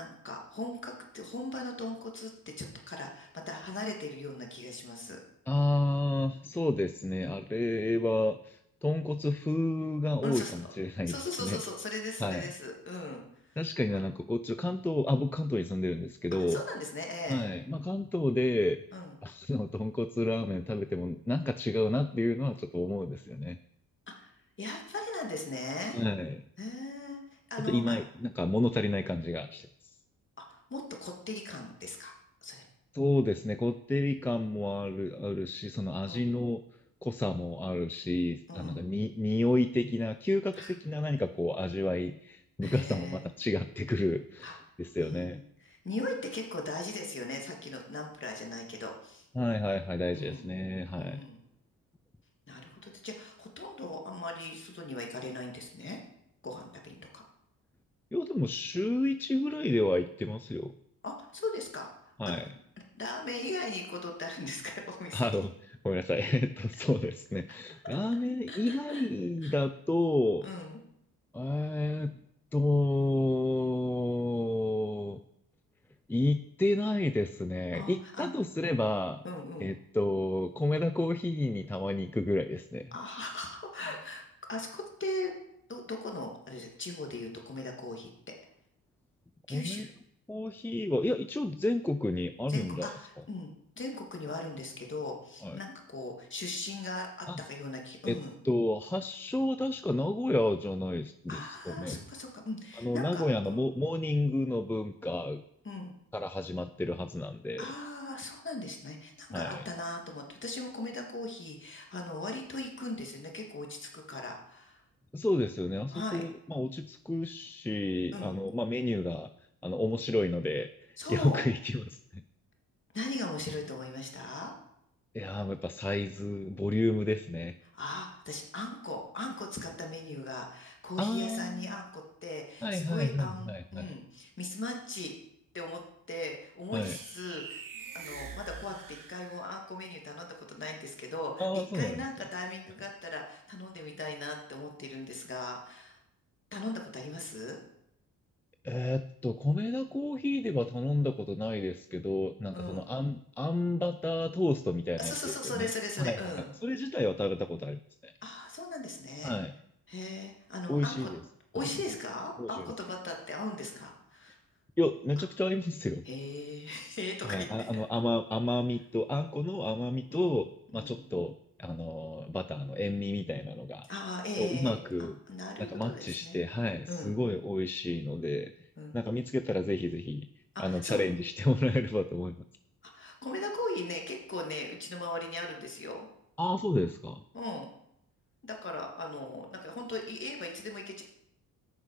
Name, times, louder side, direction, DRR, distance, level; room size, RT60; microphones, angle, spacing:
voice 1, 0.0-5.2 10.2-10.5 11.1-13.2 13.5-13.6 16.5-17.5 18.9-19.1 24.2-24.3 24.6-26.0 26.6-28.0 30.4-32.1 32.4-32.7 36.1-36.2 38.5-38.8 40.5-40.7 42.6-43.2 44.4-44.6 45.0-49.3 50.1-50.5 51.0-51.4 52.5-56.0 56.4-57.2 61.0-62.4 63.0-65.5 68.5-69.1 69.4-69.5 70.4-70.8 77.7-78.3 79.2-79.7 82.9-84.2 84.5-85.3 85.7-88.3 89.5-89.9 92.5-93.5 93.8-98.4 101.3-103.6 105.6-105.9 107.6-114.8 115.9-116.2 118.1-118.4 121.0-121.4 122.9-124.5 127.7-135.1 135.5-135.8 136.1-137.6 137.9-146.0 146.5-147.6 152.5-152.9 155.0-156.4 158.2-159.3 159.9-161.1 161.5-164.4 166.0-167.8 170.1-170.4 170.7-171.0 173.9-176.4 176.9-177.2 178.8-179.0 180.5-181.0 182.8-186.1 187.3-187.7 188.4-191.0, left 2 dB, 30° left, 2 dB, 2.3 m, -39 dB
voice 2, 5.5-11.1 11.4-11.6 12.2-12.5 13.6-16.6 17.3-18.8 19.2-23.6 25.9-26.4 27.6-29.7 32.9-36.6 37.0-45.4 49.4-51.2 58.1-60.7 62.2-62.5 65.1-70.5 71.3-72.2 72.5-75.2 76.1-79.2 79.6-82.9 89.5-89.9 90.3-92.9 95.4-95.6 97.3-97.4 98.1-98.2 98.4-102.0 102.8-105.4 106.1-107.7 109.3-109.6 115.1-119.3 119.6-120.7 121.1-122.2 125.1-127.5 131.0-131.7 132.6-133.9 136.7-137.0 141.4-142.0 148.6-155.7 156.0-156.2 156.6-158.1 159.2-159.5 160.7-161.2 162.4-162.6 164.8-166.0 167.2-170.5 170.7-173.9 174.4-175.1 175.6-178.5 178.9-180.3 180.6-182.4 186.4-187.2, left 2 dB, 5° left, 9 dB, 0.3 m, -31 dB
sound 1, 136.8-139.7, right 7 dB, 60° right, 1.0 m, -45 dB
9.8 x 6.4 x 4.8 m, 0.75 s
supercardioid pair, 70°, 38 cm